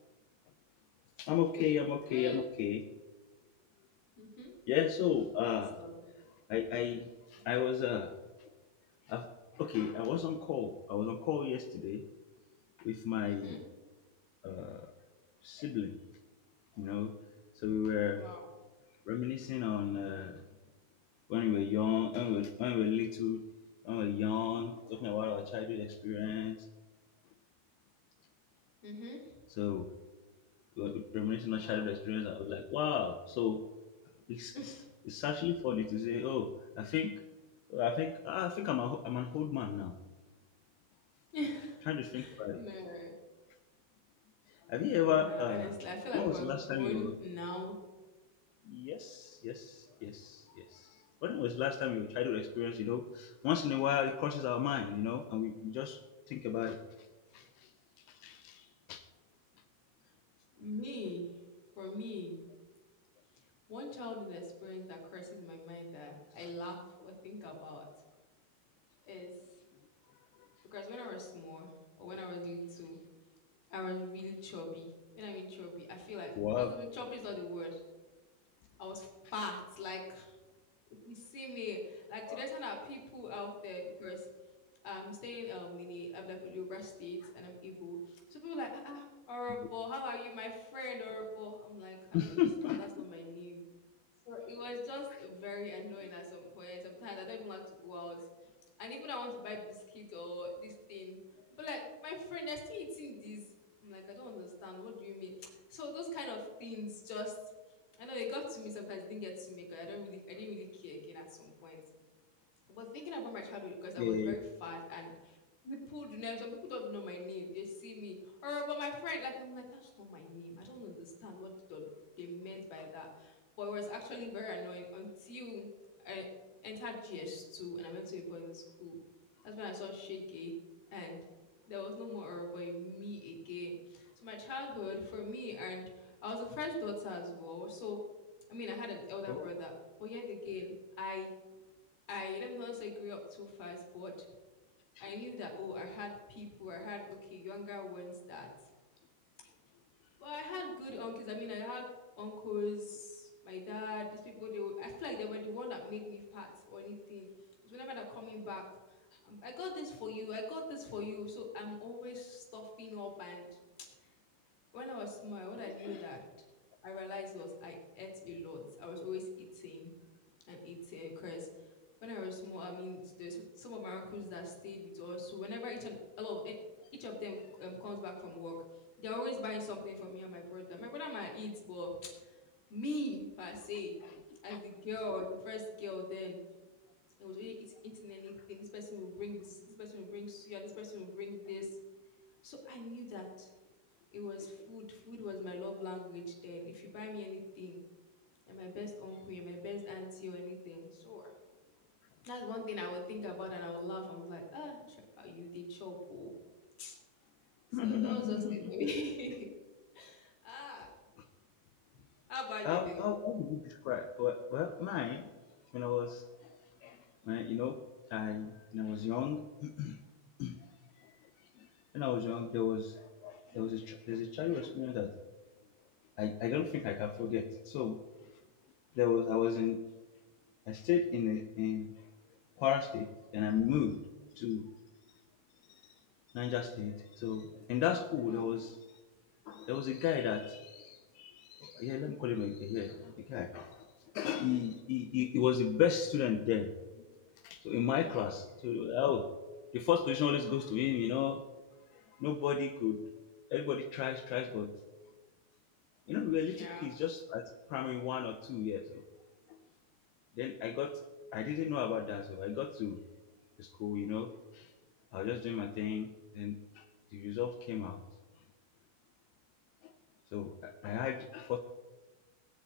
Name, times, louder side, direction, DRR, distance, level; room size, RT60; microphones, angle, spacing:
voice 1, 1.2-2.9 4.7-5.8 6.5-8.1 9.1-9.3 9.5-12.0 12.8-13.6 14.4-14.9 15.4-16.0 16.8-17.1 17.6-18.2 19.1-20.4 21.3-23.4 23.9-26.7 29.6-29.9 30.8-33.6 34.3-34.8 35.1-36.5 36.8-37.2 37.7-39.9 41.9-42.6 44.5-45.8 46.1-47.1 48.7-56.0 56.3-57.1 57.3-57.7 58.1-59.0 66.4-66.5 76.4-76.7 82.3-82.4 92.1-93.1 114.0-114.4 122.8-122.9 139.3-139.5 145.0-145.1 165.8-166.1 184.5-184.6 207.7-208.7 212.6-215.3 215.7-216.6 216.8-217.8 218.1-220.0 220.4-220.6 221.0-221.2 221.6-221.7 221.9-225.1 226.2-228.0 229.0-229.8 230.7-231.9 232.6-234.0 234.4-234.7 236.3-238.8 239.5-246.7 247.4-249.3 249.7-251.4 251.9-253.0 253.5-254.7 256.1-259.0 259.5-259.6 260.4-261.0 261.3-263.0 263.6-264.7 265.1-266.9 267.1-268.0 269.8-269.9 270.3-271.6, left 9 dB, 85° left, 7 dB, 2.7 m, -34 dB
voice 2, 2.1-2.4 4.2-4.5 5.7-5.9 7.4-7.5 13.3-13.6 18.2-18.5 25.2-25.5 28.8-29.3 31.5-31.8 34.5-34.9 41.3-41.8 42.1-43.1 45.1-47.8 57.3-57.5 60.5-61.3 61.8-62.4 63.7-67.8 69.0-69.3 70.7-71.7 72.0-73.0 73.7-77.8 78.8-80.3 81.1-84.3 84.8-93.6 94.3-98.2 98.8-101.2 101.6-103.4 103.8-107.3 108.0-111.8 112.7-115.4 115.6-118.2 118.4-121.9 122.2-125.7 126.0-126.3 126.6-129.0 129.4-130.5 130.9-131.2 131.7-138.0 138.5-139.7 140.0-141.3 142.1-144.3 145.0-148.5 150.2-151.9 152.2-157.3 157.6-158.6 159.1-163.5 164.7-166.2 166.8-169.9 170.5-171.5 172.0-176.5 177.0-178.5 179.0-182.3 182.7-183.9 184.4-186.4 187.2-187.5 187.8-191.7 192.4-193.5 194.1-197.8 198.5-201.3 202.2-206.3 206.8-207.0 207.8-209.5 209.9-210.9 212.3-213.1 223.5-223.6 238.2-238.5 244.4-244.7 248.0-248.3 256.5-256.9, left 3 dB, 65° left, 2 dB, 4.7 m, -42 dB
19.0 x 6.7 x 9.2 m, 1.2 s
omnidirectional pair, 4.8 m